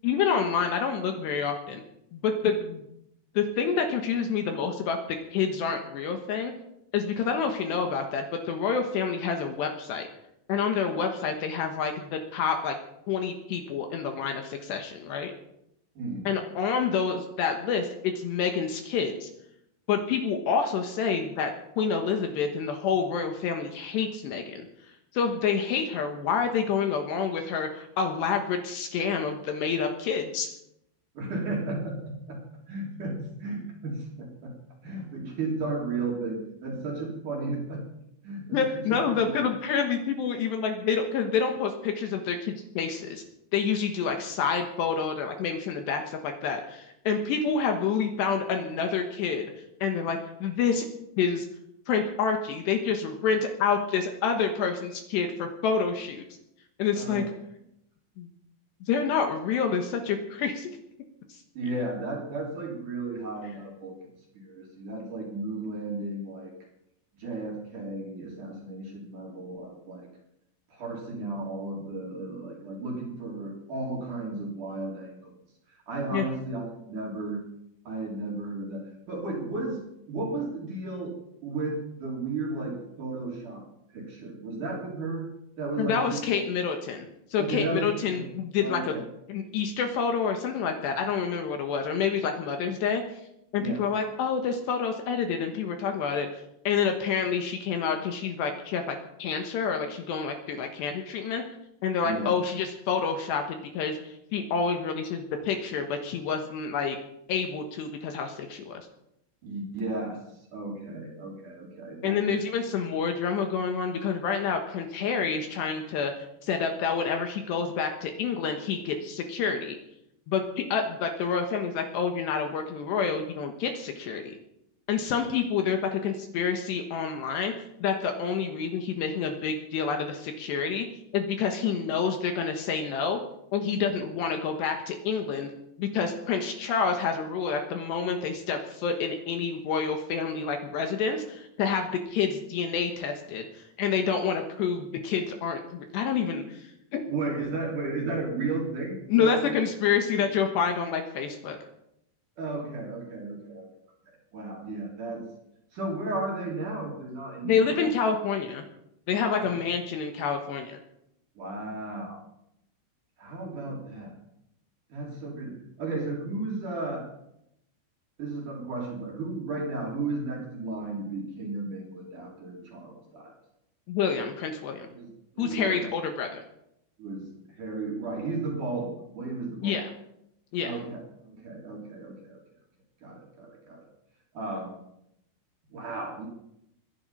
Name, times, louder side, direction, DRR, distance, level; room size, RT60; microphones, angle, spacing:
voice 1, 0.0-1.8 2.1-2.8 3.3-5.0 5.3-6.5 6.9-10.1 10.5-12.7 13.1-15.3 16.3-19.3 19.9-21.5 21.8-24.6 25.1-30.5 38.5-43.2 43.5-49.4 49.8-50.9 51.2-51.5 51.9-56.2 56.8-57.3 58.2-58.3 58.9-60.7 76.1-76.3 85.8-87.1 87.3-88.9 89.3-93.0 93.5-96.3 96.6-101.4 101.8-107.0 107.3-108.9 112.0-116.1 116.4-119.8 120.3-124.4 124.9-127.5 127.8-130.9 131.1-133.2 133.5-135.5 135.8-147.0 149.1-151.6 157.4-158.6 159.1-160.8 173.9-174.9 175.4-176.4 179.6-179.9 180.5-180.7, left 6 dB, 70° left, 5 dB, 3.1 m, -28 dB
voice 2, 16.0-16.4 31.1-32.4 32.7-34.5 34.8-37.8 38.2-39.3 56.9-57.3 61.5-64.0 64.3-66.5 67.1-70.1 70.7-75.3 75.7-77.4 77.8-79.8 80.1-83.7 83.9-85.3 85.6-86.2 87.4-88.3 88.6-89.0 93.6-93.9 102.0-102.3 109.4-110.2 110.5-112.6 147.1-149.4 150.3-150.4 151.2-151.3 152.4-153.7 154.3-155.2 155.7-157.8 159.4-159.5 161.4-162.2 163.2-164.1 164.9-167.1 168.2-173.3 174.9-175.8 177.0-179.8 180.6-182.4 183.0-183.9 184.3-184.7 185.7-186.3, right 3 dB, 45° right, -1 dB, 4.4 m, -34 dB
21.5 x 11.0 x 5.7 m, 0.79 s
omnidirectional pair, 5.7 m